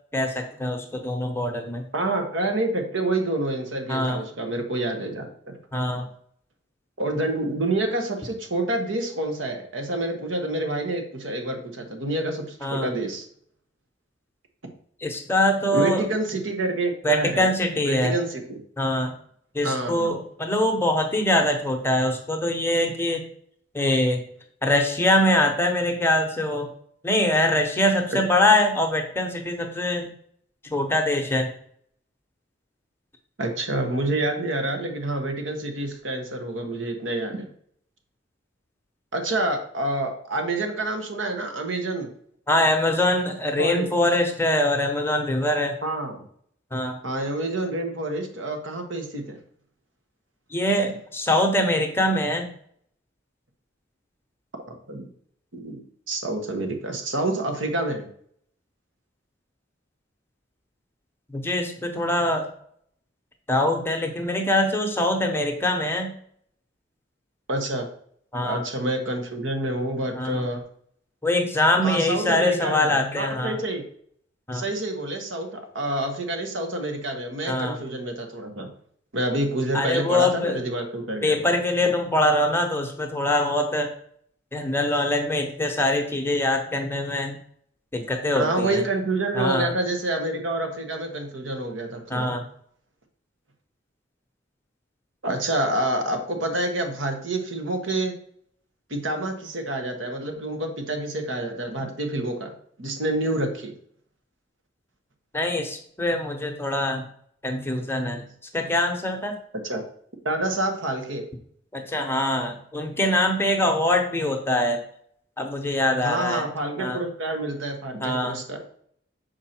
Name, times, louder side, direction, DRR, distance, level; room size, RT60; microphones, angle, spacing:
voice 1, 0.1-1.8 3.9-4.2 5.7-6.1 12.6-12.9 15.0-16.4 17.0-18.1 18.8-19.1 19.5-23.2 23.7-24.2 24.6-26.7 27.0-30.1 30.6-31.5 42.5-45.8 46.7-47.0 50.5-52.5 61.3-62.5 63.5-66.1 68.3-68.6 70.2-70.5 71.2-73.6 74.5-74.7 77.5-77.8 79.7-80.6 81.2-83.9 84.5-87.4 87.9-88.8 89.3-89.7 92.1-92.5 105.3-107.1 107.4-108.2 108.5-109.4 111.7-114.8 115.4-116.4 116.8-117.0 118.0-118.4, left 1 dB, 10° left, 3 dB, 0.9 m, -23 dB
voice 2, 1.9-5.3 7.0-13.2 15.7-17.5 17.8-18.6 19.6-20.1 33.4-37.5 39.1-42.1 43.6-43.9 45.8-46.2 47.0-49.4 54.9-55.1 55.5-58.1 67.5-67.9 68.4-70.6 71.8-73.8 74.5-78.7 79.1-81.5 88.3-92.3 95.2-98.1 98.9-102.5 102.8-103.7 109.6-109.8 110.2-111.2 116.0-118.6, right 2 dB, 80° right, 5 dB, 1.3 m, -28 dB
6.5 x 4.7 x 4.4 m, 0.63 s
head